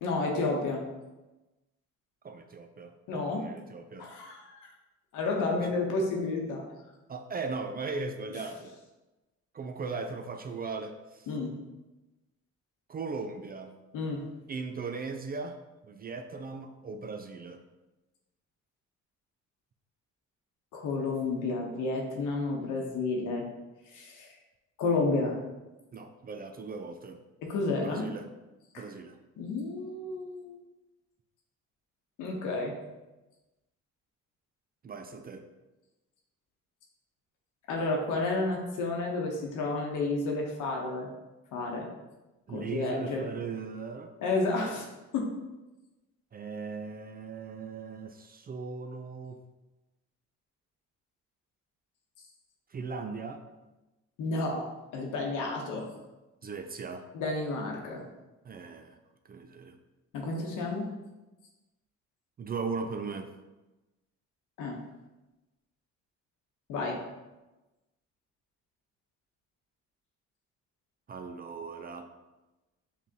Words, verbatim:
No, Etiopia. Come Etiopia? Non è No? l'Etiopia. Allora dammi delle possibilità. Ah, eh no, magari hai sbagliato. Comunque dai, te lo faccio uguale. Mm, Colombia, mm. Indonesia, Vietnam o Brasile? Colombia, Vietnam o Brasile? Colombia. No, sbagliato due volte. E cos'era? Brasile. Brasile. Mm, ok. Vai, sta a te. Allora, qual è la nazione dove si trovano le isole Faroe? Fare. Con Le isole T H. Faroe Esatto. eh, sono Finlandia, No, è sbagliato. Svezia. Danimarca. Eh, che miseria. A quanto siamo? due a uno per me. Eh. Vai. Allora,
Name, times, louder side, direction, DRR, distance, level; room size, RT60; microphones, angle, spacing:
voice 1, 0.0-0.8 3.1-3.4 4.0-4.7 5.1-6.6 11.3-11.5 13.9-14.2 20.7-23.4 23.9-24.3 24.8-25.4 27.5-28.0 28.7-28.8 29.4-30.6 32.2-32.7 37.7-41.1 41.5-41.9 42.5-43.2 44.2-44.9 45.1-45.2 54.2-54.7 54.9-55.8 57.1-58.0 60.1-60.8 64.6-64.7 66.7-67.0, left 3 dB, 85° left, 0 dB, 0.8 m, -31 dB
voice 2, 2.2-4.1 5.6-5.7 7.1-8.7 9.5-11.3 12.9-13.7 14.5-15.6 15.8-17.6 25.9-27.2 27.8-28.3 28.8-29.2 34.8-35.4 42.5-44.1 46.3-49.4 52.7-53.4 56.4-57.0 58.4-59.0 59.3-59.8 62.4-63.3 71.1-72.1, right 4 dB, 30° right, 6 dB, 0.4 m, -38 dB
5.1 x 3.3 x 2.7 m, 1.1 s
cardioid pair, 90°, 30 cm